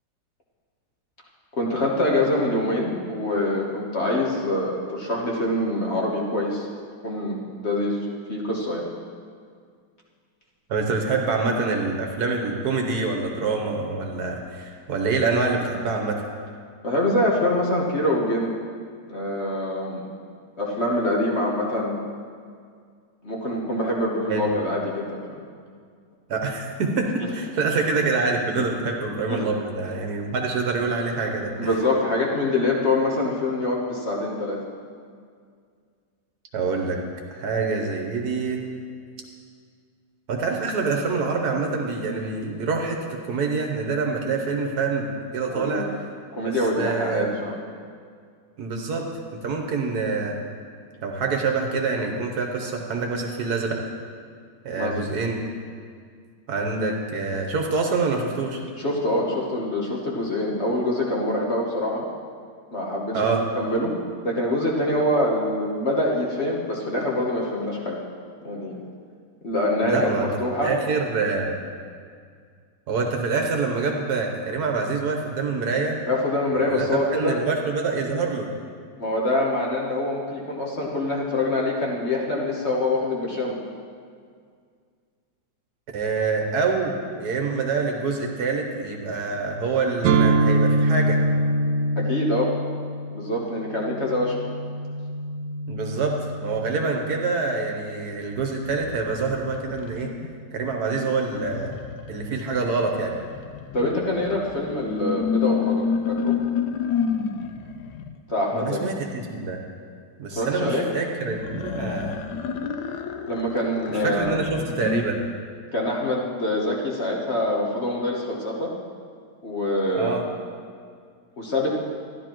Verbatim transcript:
كنت خدت اجازة من يومين وكنت عايز آه، ترشح لي فيلم عربي كويس يكون لذيذ فيه قصة يعني. طب انت بتحب عامة الافلام الكوميدي ولا دراما ولا ولا ايه الانواع اللي بتحبها عامة؟ بحب زي افلام مثلا كيرة والجن. آم، افلام القديمة عامة. ممكن ممكن بحب ابراهيم الابيض عادي جدا يعني. لا لا ده كده كده عارف كلنا بنحب ابراهيم الابيض ده، يعني محدش يقدر يقول عليه حاجة ده. بالظبط، حاجات من دي اللي هي بتقعد مثلا الفيلم يقعد بالساعتين ثلاثة. اقول لك حاجة زي دي. هو انت عارف اغلب الافلام العربي عامة بي يعني بي بيروحوا لحتة الكوميديا، نادرا لما تلاقي فيلم فاهم كده طالع. والكوميديا بس والايحاءات، آه، فاهم. بالظبط انت ممكن آه، لو حاجة شبه كده يعني يكون فيها قصة، عندك مثلا الفيل الازرق آه، مثلا جزئين. عندك آه، شفته اصلا ولا ما شفتوش؟ شفت اه شفت ال- شفت الجزئين. اول جزء كان مرعب قوي بصراحة، ما حبيتش اه اكمله. لكن الجزء التاني هو اللي بدأ يتفهم، بس في الاخر برضه ما فهمناش حاجة يعني. لا، النهاية لا، كانت ما انت في مفتوحة. الاخر آه، هو انت في الاخر لما جاب كريم عبد العزيز واقف قدام المرايه عرفوا ده من المراية، بس ولقى هو بقى ان كده. الوشم بدأ يظهر له. ما هو ده معناه ان هو ممكن يكون اصلا كل اللي احنا اتفرجنا عليه كان بيحلم لسه وهو واخد البرشامة. آه، او يا اما ده للجزء الثالث يبقى هو اللي هيبقى فيه حاجه. اكيد اه. بالظبط، لان كان ليه كذا وش. بالظبط، ما هو غالبا كده يعني الجزء الثالث هيبقى ظاهر بقى كده ان ايه، كريم عبد العزيز هو اللي اللي فيه الحاجه الغلط يعني. طب انت كان ايه رايك في فيلم البيضة والحجر، فاكره؟ بتاع ما احمد انا زكي. سمعت الاسم ده، بس انا متفرجتش مش عليه. فاكر ان انا لما كان مش فاكر ان انا شفته تقريبا. كان احمد زكي ساعتها المفروض هو مدرس فلسفة و... اه وساب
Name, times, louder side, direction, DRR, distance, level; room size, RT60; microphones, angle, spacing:
voice 1, 1.5-6.7 7.0-8.0 8.3-8.9 16.8-18.5 19.1-20.0 20.6-22.0 23.2-25.2 28.6-28.7 29.3-29.5 31.6-34.6 45.5-45.9 46.4-47.6 54.7-55.0 58.8-62.0 62.7-63.9 64.2-68.0 68.4-68.8 69.4-70.7 76.1-77.3 79.0-83.6 92.0-92.5 93.1-94.3 103.7-106.4 108.3-108.8 110.3-110.9 113.3-114.4 115.7-118.7 119.4-120.2 121.4-121.7, left 1 dB, 40° left, -2 dB, 1.2 m, -25 dB
voice 2, 10.7-16.2 24.3-24.4 26.3-31.7 36.5-37.0 37.3-38.6 40.3-45.1 45.3-45.9 46.7-47.3 48.6-49.1 49.4-50.4 51.0-53.8 54.6-55.4 56.5-58.6 63.1-63.4 69.8-70.3 70.6-71.6 72.9-76.0 76.5-78.5 85.9-91.2 95.7-100.1 100.5-101.7 102.1-103.1 108.5-109.6 110.2-112.2 113.9-115.2 119.9-120.3, right 4 dB, 65° right, 2 dB, 1.4 m, -26 dB
sound 1, 90.0-97.8, right 2 dB, 85° right, 1.3 m, -25 dB
sound 2, 98.3-100.3 101.3-108.2 111.2-115.0, left 7 dB, 70° left, 1.1 m, -29 dB
12.5 x 11.5 x 3.0 m, 2.1 s
omnidirectional pair, 2.0 m